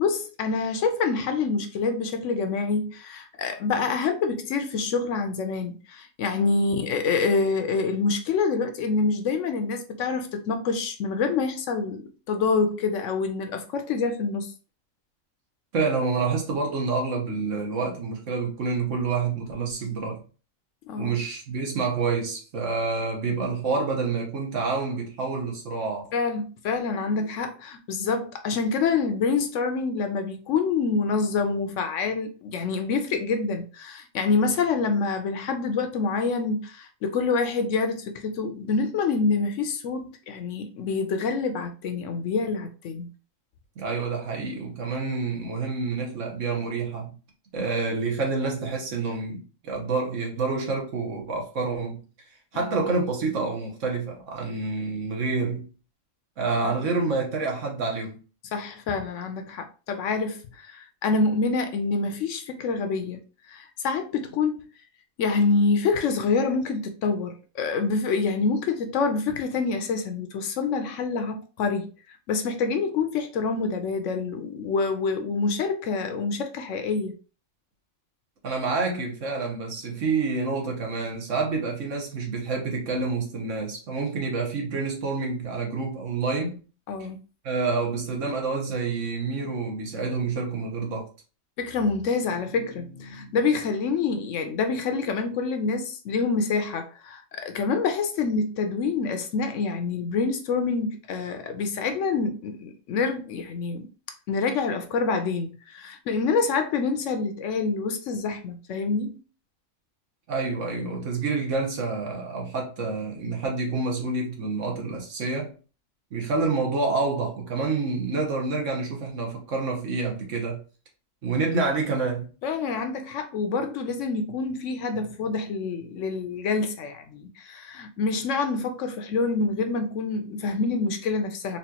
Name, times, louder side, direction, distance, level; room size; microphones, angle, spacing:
voice 1, 0.0-14.5 20.9-21.1 26.1-43.1 52.5-52.6 58.5-63.2 63.5-64.7 65.2-77.1 86.9-87.2 91.6-103.9 104.3-109.2 122.4-131.6, left 4 dB, 70° left, 0.9 m, -26 dB
voice 2, 15.7-20.2 21.0-26.1 43.8-47.2 47.5-52.0 52.5-55.7 56.4-58.2 78.4-86.6 87.4-91.1 110.3-115.5 116.1-120.6 121.2-122.3, right 4 dB, 65° right, 1.4 m, -28 dB
4.2 x 2.4 x 2.8 m
omnidirectional pair, 1.4 m